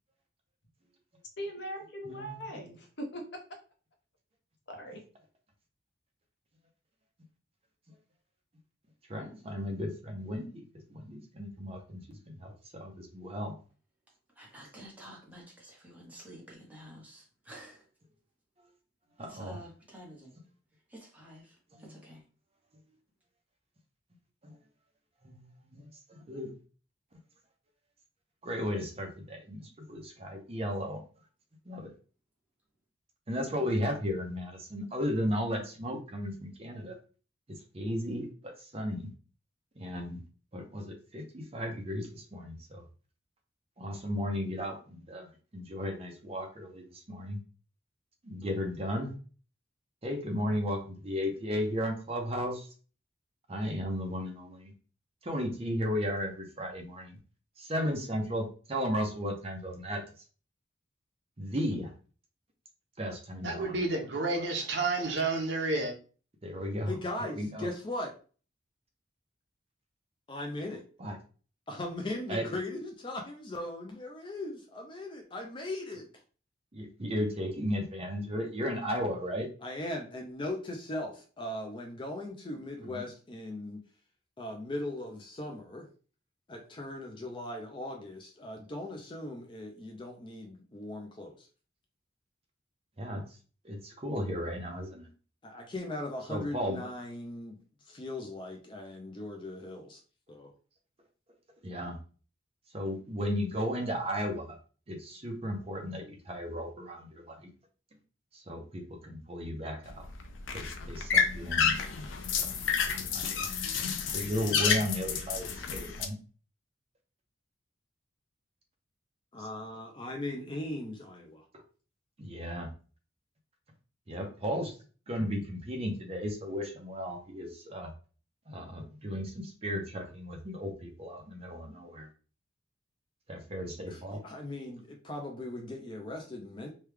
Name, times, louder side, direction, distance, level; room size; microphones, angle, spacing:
voice 1, 1.4-3.2 4.7-5.0, equal, 60° left, 0.8 m, -40 dB
voice 2, 2.0-2.4 9.1-13.5 19.2-19.6 21.7-22.0 24.4-24.6 25.2-26.6 28.4-31.0 31.7-31.9 33.3-37.0 37.5-39.1 39.8-40.2 40.5-42.8 43.8-47.4 48.2-49.1 50.0-52.7 53.5-54.7 55.2-57.2 57.6-60.1 61.4-61.9 63.0-63.8 66.4-66.9 67.2-67.7 71.0-71.2 72.3-72.5 76.7-79.5 82.9-83.1 93.0-93.2 93.6-95.1 96.3-96.8 101.6-102.0 102.7-104.6 104.9-107.5 108.3-110.1 110.5-111.8 112.4-112.5 112.9-113.5 114.1-116.2 119.4-119.5 122.2-122.7 124.1-124.7 125.1-127.9 128.5-132.1 133.3-134.2, equal, 30° right, 0.6 m, -35 dB
voice 3, 14.4-17.8 19.3-20.3 20.9-22.2, right 1 dB, 10° right, 1.0 m, -50 dB
voice 4, 63.4-65.9, right 3 dB, 60° right, 0.8 m, -30 dB
voice 5, 66.9-68.2 70.3-70.8 71.7-76.1 79.6-83.8 84.4-85.9 86.5-91.5 95.4-100.0 100.3-100.5 119.3-121.4 133.9-136.7, left 1 dB, 25° left, 0.4 m, -39 dB
sound 1, 109.8-116.0, left 6 dB, 80° left, 0.5 m, -30 dB
3.1 x 2.3 x 3.3 m
head